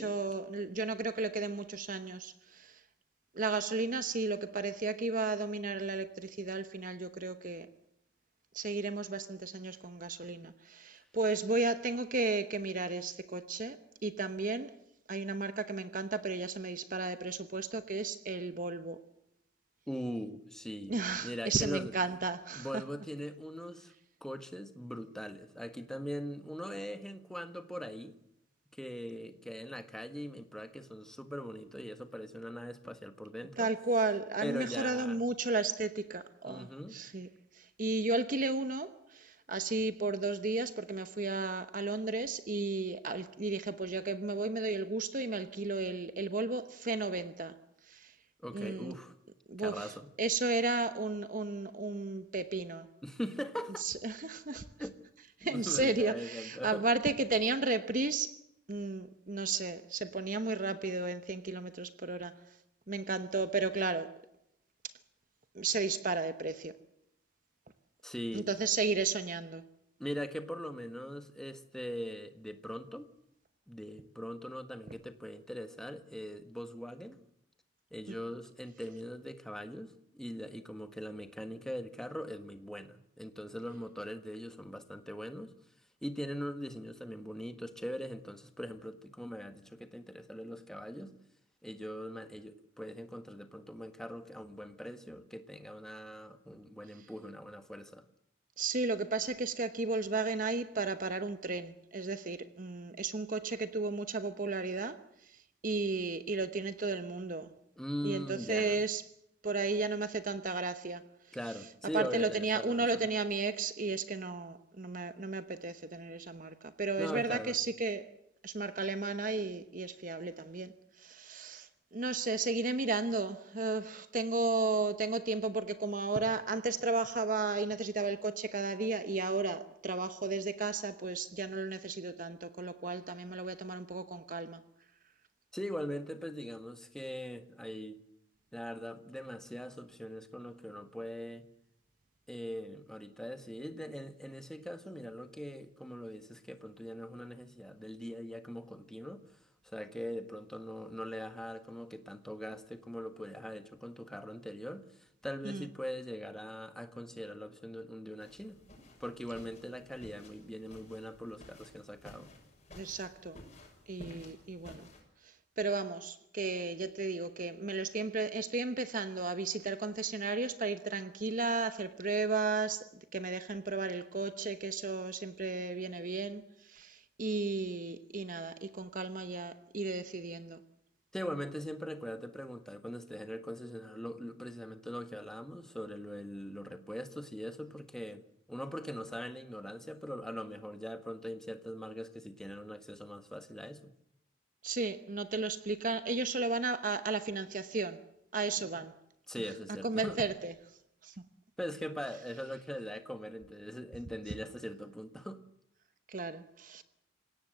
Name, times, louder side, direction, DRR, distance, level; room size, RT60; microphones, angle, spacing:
voice 1, 0.0-2.8 3.3-7.7 8.5-14.7 15.1-19.0 20.9-22.8 33.6-37.3 37.5-47.6 47.9-48.1 48.5-49.0 49.5-52.9 53.8-54.6 55.4-58.4 58.7-62.3 62.9-64.1 65.5-66.7 68.3-69.6 78.1-78.2 98.6-105.0 105.3-105.4 105.6-107.5 108.0-109.0 109.4-111.0 111.9-118.1 118.4-120.7 121.0-134.6 155.4-155.7 162.8-163.4 163.9-164.9 165.2-172.9 173.1-180.6 194.6-198.0 198.3-198.9 199.8-200.5 201.0-201.1 206.1-206.8, right 3 dB, 40° right, 10 dB, 1.0 m, -34 dB
voice 2, 19.9-21.9 22.5-23.9 24.2-28.2 28.7-33.7 34.4-35.2 36.4-37.0 48.4-49.1 49.6-50.1 53.0-53.9 54.8-55.0 55.4-56.8 68.0-68.5 70.0-73.1 73.7-77.2 77.9-85.5 86.0-91.1 91.6-98.0 107.8-108.8 111.3-113.1 117.0-117.6 135.5-138.0 138.5-141.5 142.3-149.2 149.6-158.6 159.0-162.3 181.1-193.9 198.6-198.7 199.3-200.2 201.6-205.4, equal, 5° left, 7 dB, 1.5 m, -41 dB
sound 1, 158.2-165.0, left 1 dB, 35° left, 6.7 m, -54 dB
27.5 x 17.5 x 7.9 m, 0.80 s
head